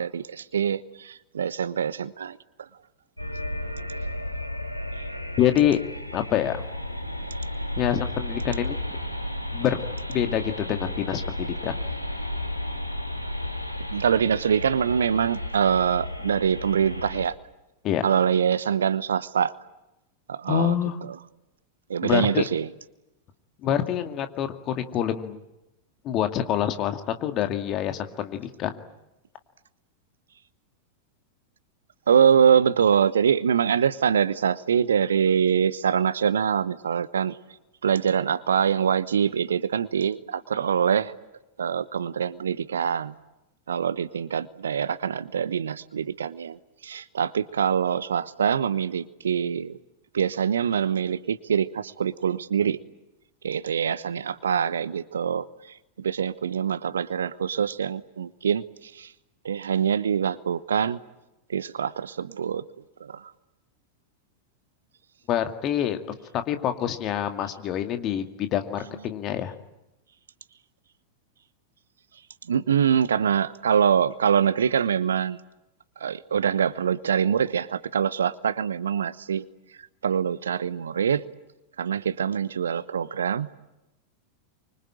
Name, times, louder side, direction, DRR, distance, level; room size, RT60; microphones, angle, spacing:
voice 1, 0.0-2.4 13.9-17.3 18.0-19.5 20.3-20.7 21.9-22.7 32.1-37.4 37.8-41.1 41.6-43.1 43.7-49.8 50.1-52.8 53.4-55.5 56.0-59.1 59.4-61.0 61.5-62.6 63.0-63.3 72.5-75.4 76.0-79.5 80.0-81.2 81.8-83.5, right 7 dB, 65° right, 17 dB, 1.0 m, -24 dB
sound 1, 3.2-17.2, left 1 dB, 90° left, 2.1 m, -33 dB
voice 2, 5.4-5.8 6.1-6.6 7.8-8.8 9.5-9.8 10.1-11.8 17.8-18.0 20.5-21.0 22.0-22.4 23.6-25.4 26.0-28.7 65.3-66.0 66.3-69.5, left 10 dB, 35° left, 7 dB, 2.2 m, -26 dB
25.0 x 25.0 x 9.0 m, 0.93 s
figure-of-eight pair, 90°, 0 cm